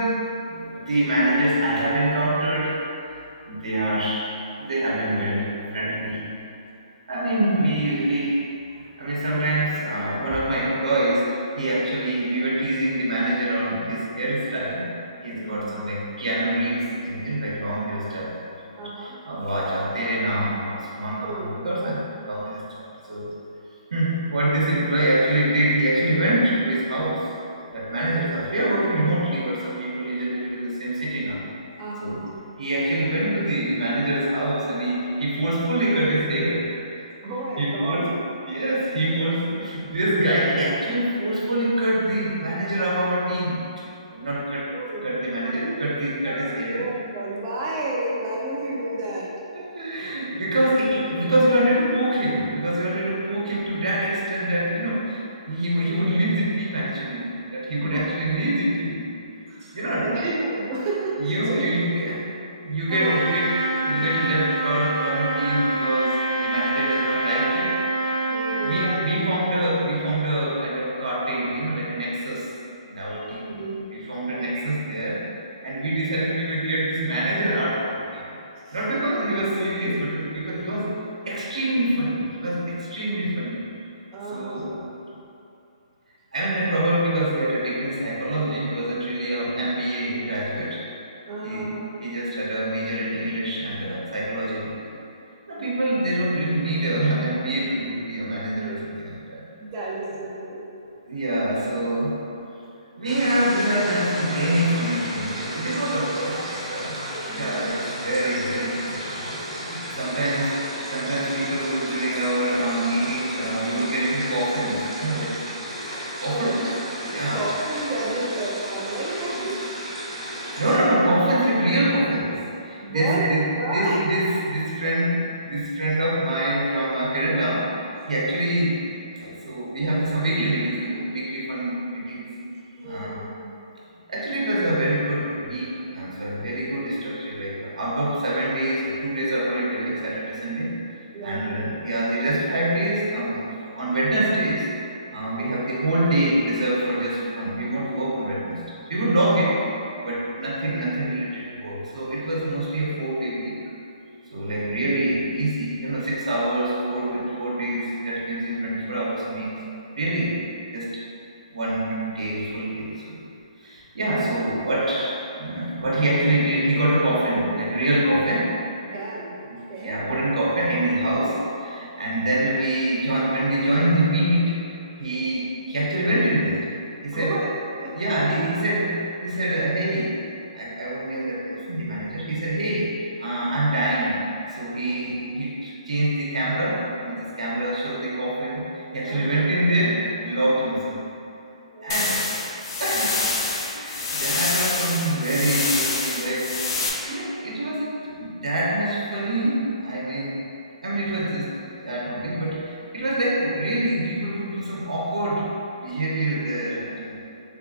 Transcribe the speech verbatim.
The managers I have encountered, they are they have been very friendly. I mean, we usually, I mean, sometimes uh, one of my employees, he actually, we were teasing the manager on his hairstyle. He's got some like Keanu Reeves in, you know, like long hairstyle. If you Uh-huh. uh, watch uh, Tere Naam or Salman Kapoor, Hmm. he got a long hairstyle. So, hmm, what this employee actually did, he actually went to his house, that manager's house. We are working remotely, but some people usually live in the same city now. So, Uh-huh. he actually went to the manager's house and he, he forcefully cut his hair. Oh my He forced, God. yes, he forced. This guy, he actually forcefully cut the manager of our team. Not cut, Oh, cut the manager, cut the cut his hair. oh my God. Why? Why would he do that? because it because he wanted to poke him. Because he wanted to poke him to that extent that you know he would- he would leave the team actually. That he would actually leave the team. You know, Damn. you you you get you get you get you get left for from a team because the manager does not like you. we Hmm, right. we formed a we formed a kind of cartel, you know, like nexus in our team. Hmm. We formed a nexus there, and we decided we will get this manager out of our team, not because he was serious, but because he was extremely funny. He was extremely funny. So Uh-huh. I mean, like, probably because he had a degree in psychology, he wasn't really a M B A graduate. he Uh-huh. he just had a major in English and uh, psychology degree. No, people, they don't really need a M B A to do be a manager or something like that. That is so true. Yeah, so we have we have managed many funny things because of this. Uh, we have very very funny things. Sometimes sometimes people would during our uh, meetings uh, we would get into coffins. You know, like coffins. Coffins? Yeah. Coffins as in like online coffins? No, no, no. Coffins like real coffins. This What? this this Why? this this friend this friend of mine from uh, Kerala. He actually. So we have this uh, weekly meetings, weekly, weekly fun meetings. Uh, Hmm. Actually, it was a very good week. I'm sorry, very good structure. Like uh, out of seven days, two days are holiday, like Saturday, Sunday, and Yeah. uh, yeah, the rest five days. Uh, on Wednesdays, uh, we have the whole day reserved for just fun. We won't work on Wednesday. We would log in, but nothing, nothing related to work. So it was mostly a four-day week. So like really easy, you know, six hours, four four days. That gives you twenty-four hours a week. So really, just one day, full day. So yeah, so what uh, what he actually did, he got a coffin, like real coffin, Damn. Okay. yeah, wooden coffin in his house, and then we joined when we joined the meet, he he actually went in there. He Oh said, my God. yeah, he, he said he said, uh, hey, I, I won't name that person, the manager. He said, hey, uh, I'm dying. So he he ch- changed the camera. Uh, this camera showed the coffin. He actually went Uh-huh. in there, locked himself, and that was something very interesting. Like, it wasn't that much funny. I mean, I mean, it was just that only, but it was like really people would do some awkward behavior there, and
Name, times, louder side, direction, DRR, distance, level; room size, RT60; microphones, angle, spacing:
voice 1, 0.0-2.9 3.5-6.3 7.1-8.4 8.8-14.9 15.2-23.3 23.9-27.3 27.7-31.4 32.0-32.2 32.6-37.0 37.6-43.6 44.1-44.7 45.0-46.9 49.5-59.1 59.7-60.2 61.2-62.3 62.6-63.6 63.9-67.8 68.6-72.5 72.9-73.5 73.9-75.2 75.6-78.2 78.7-81.0 81.3-83.7 84.3-84.8 86.3-90.8 91.4-91.6 92.0-94.9 95.5-99.4 101.1-102.2 102.9-107.0 107.3-109.3 109.6-110.6 110.9-115.3 116.2-116.6 117.1-117.4 119.3-119.5 120.6-127.8 128.1-132.2 132.8-133.2 134.1-140.8 141.2-144.7 145.1-148.6 148.9-149.6 150.0-153.6 154.3-159.5 160.0-160.4 160.7-160.9 161.5-161.9 162.1-163.2 163.6-168.6 169.8-174.7 175.0-176.7 177.0-177.4 177.9-180.2 180.5-184.2 184.5-191.0 191.8-192.3 192.8-193.3 193.7-196.6 197.1-200.4 200.8-207.2, right 1 dB, 85° right, -5 dB, 0.9 m, -25 dB
voice 2, 15.3-15.9 18.8-19.2 21.1-21.9 31.8-32.4 37.2-38.1 44.7-45.1 45.4-45.5 46.3-49.3 56.0-56.3 57.8-58.0 59.5-61.7 62.9-63.2 63.8-64.1 68.3-69.1 73.3-74.6 78.6-79.1 82.0-82.1 84.1-84.9 90.1-90.2 91.3-91.9 95.6-95.9 99.6-100.7 107.3-107.7 116.2-116.6 117.3-119.6 122.8-124.1 132.8-133.6 141.1-141.6 145.4-145.6 154.4-155.0 164.0-164.3 168.8-169.4 169.7-170.0 171.9-172.0 177.1-177.5 177.8-178.1 185.1-185.4 189.1-189.5 190.4-190.5 191.6-192.1 201.0-201.3 206.2-206.3, right 2 dB, 25° right, -5 dB, 0.5 m, -31 dB
Trumpet, 62.9-68.9, right 2 dB, 10° left, 1.4 m, -26 dB
sound 1, 103.0-120.8, equal, 70° right, 1.4 m, -33 dB
ind white noise zigzag, 191.9-196.9, left 3 dB, 35° left, 0.4 m, -26 dB
3.7 x 3.4 x 2.4 m, 2.7 s
hypercardioid pair, 165°, 4 cm